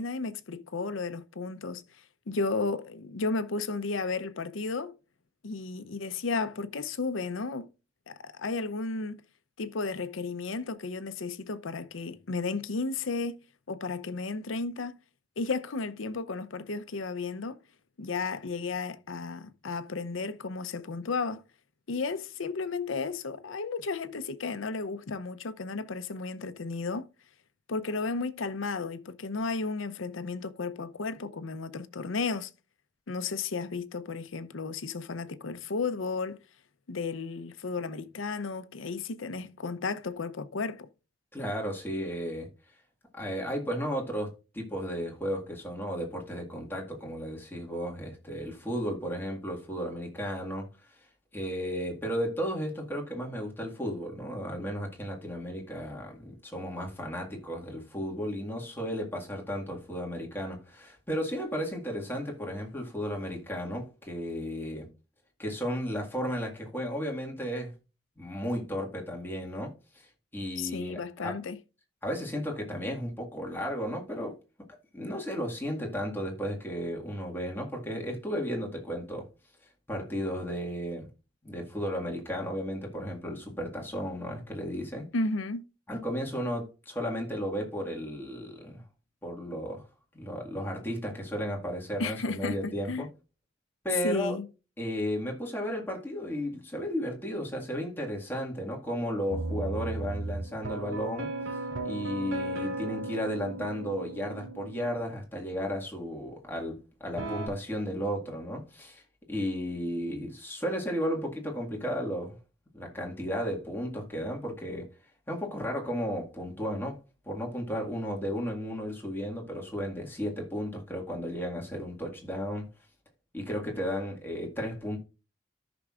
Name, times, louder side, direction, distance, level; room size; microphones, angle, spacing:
voice 1, 0.0-1.8 2.3-4.9 5.4-7.7 8.1-9.2 9.6-13.4 13.7-15.0 15.4-17.6 18.0-21.4 21.9-27.1 27.7-32.5 33.1-36.4 36.9-40.9 70.6-71.6 85.1-85.6 92.0-93.1 94.0-94.5, left 4 dB, 80° left, 0.7 m, -33 dB
voice 2, 41.3-42.5 43.1-50.7 51.3-64.9 65.4-67.7 68.2-69.7 70.3-71.4 72.0-74.4 74.9-79.3 79.9-81.1 81.4-85.1 85.9-88.8 89.2-89.8 90.1-93.1 93.8-94.4 94.8-101.3 101.8-109.0 109.3-112.4 112.7-114.9 115.3-117.0 117.2-122.7 123.3-125.0, equal, 10° left, 1.8 m, -34 dB
sound 1, 99.3-105.0 107.2-107.5, right 2 dB, 90° right, 2.8 m, -36 dB
14.0 x 5.9 x 2.4 m
head